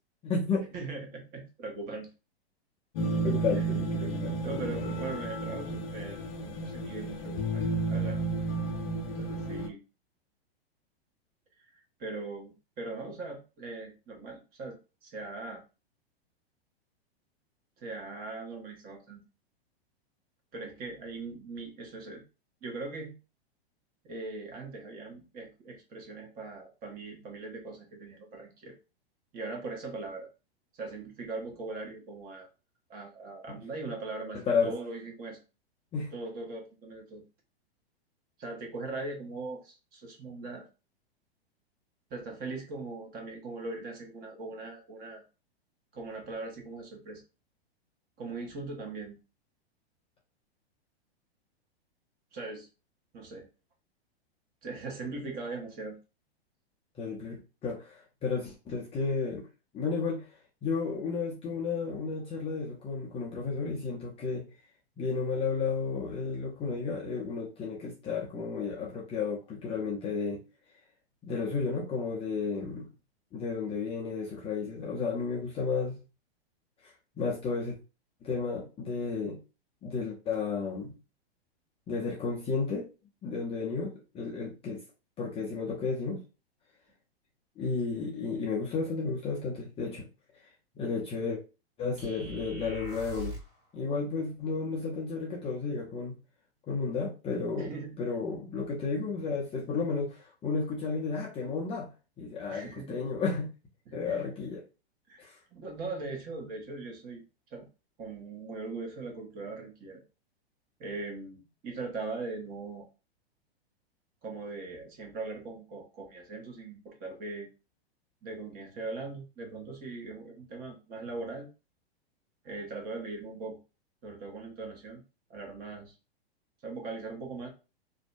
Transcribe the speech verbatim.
Preocupante. Preocupante. No, pero bueno, en el trabajo me seguía preocupante. Entonces sí. Pero, pero no, o sea, eh, normal. O sea, se ha, se ha normalizado bastante. Pero es que hay mi, eso es, eh, yo creo que eh, antes habían ex- expresiones para pa mí, para miles de cosas que tenían los barranquilleros. Y ahora por esa palabra. O sea, simplificar el vocabulario como a, a, a, a- hay una palabra más, Palabras. todo lo dicen con eso. Todo, todo, todo, absolutamente todo. O sea, te coge rabia como eso es mundano. O sea, estás feliz como también como lo ahorita así como una, como una, una, como una palabra así como de sorpresa. Como un insulto también. O sea, es, no sé. Se ha simplificado demasiado. Tan Pero, pero es es que, bueno, igual, yo una vez tuve una, una charla de eso con, con un profesor y siento que, bien o mal hablado, eh, lo que uno diga, eh, uno tiene que estar como muy apropiado culturalmente de, de lo suyo, ¿no? Como de, de dónde viene, de sus raíces. O sea, a mí me gusta más, más todo ese tema de, de la, de ser consciente de dónde venimos, el, el que es, porque decimos lo que decimos. Y, y, y me gusta bastante, me gusta bastante. De hecho, el hecho de hacer eh, la lengua de uno. Igual pues no, no está tan chévere que todo se diga con, con mondá, pero, pero lo que te digo, o sea, es, es por lo menos uno escucha a alguien y dice, ah, qué monda. Y dice, ah, el costeño, de Barranquilla. No, no, de hecho, de hecho yo soy o sea, como muy orgulloso de la cultura barranquillera. Eh, y trataba de no, como de siempre hablar con, con, con mi acento sin importar de, de con quién estoy hablando. De pronto si es un, es un tema más laboral, eh, trato de medirme un poco, sobre todo con la entonación, hablar más, o sea, vocalizar un poco más,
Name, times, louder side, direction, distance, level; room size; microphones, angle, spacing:
voice 1, 0.2-0.7 3.2-4.9 33.5-33.6 34.5-34.7 35.9-36.1 57.0-59.5 59.7-60.3 60.6-64.5 65.0-70.4 71.2-72.9 73.3-76.0 77.2-77.8 78.2-79.4 79.8-81.0 81.9-82.9 83.2-84.8 85.2-86.2 87.6-90.1 90.8-91.4 91.8-93.3 93.7-96.2 96.7-101.9 102.2-103.5 103.9-104.6 105.2-105.4, left 4 dB, 20° left, 0.5 m, -32 dB
voice 2, 0.7-2.1 3.5-3.6 4.4-8.2 9.0-9.8 11.6-11.7 12.0-15.6 17.8-19.2 20.5-22.2 22.6-23.1 24.0-28.7 29.3-30.3 30.7-32.5 32.9-35.4 36.1-37.2 38.4-40.7 42.1-45.2 45.9-47.2 48.2-49.2 52.3-52.7 53.1-53.5 54.6-56.0 97.6-98.0 102.5-103.0 103.9-104.2 105.1-105.2 105.5-107.2 107.5-107.7 108.0-110.0 110.8-112.9 114.2-117.5 118.2-121.5 122.4-123.6 124.0-125.0 125.3-125.9 126.6-127.5, right 3 dB, 30° right, 0.9 m, -40 dB
sound 1, 3.0-9.7, right 2 dB, 65° left, 0.7 m, -32 dB
sound 2, 92.0-93.6, right 2 dB, 60° right, 1.5 m, -41 dB
2.6 x 2.1 x 2.5 m
hypercardioid pair, 115°, 32 cm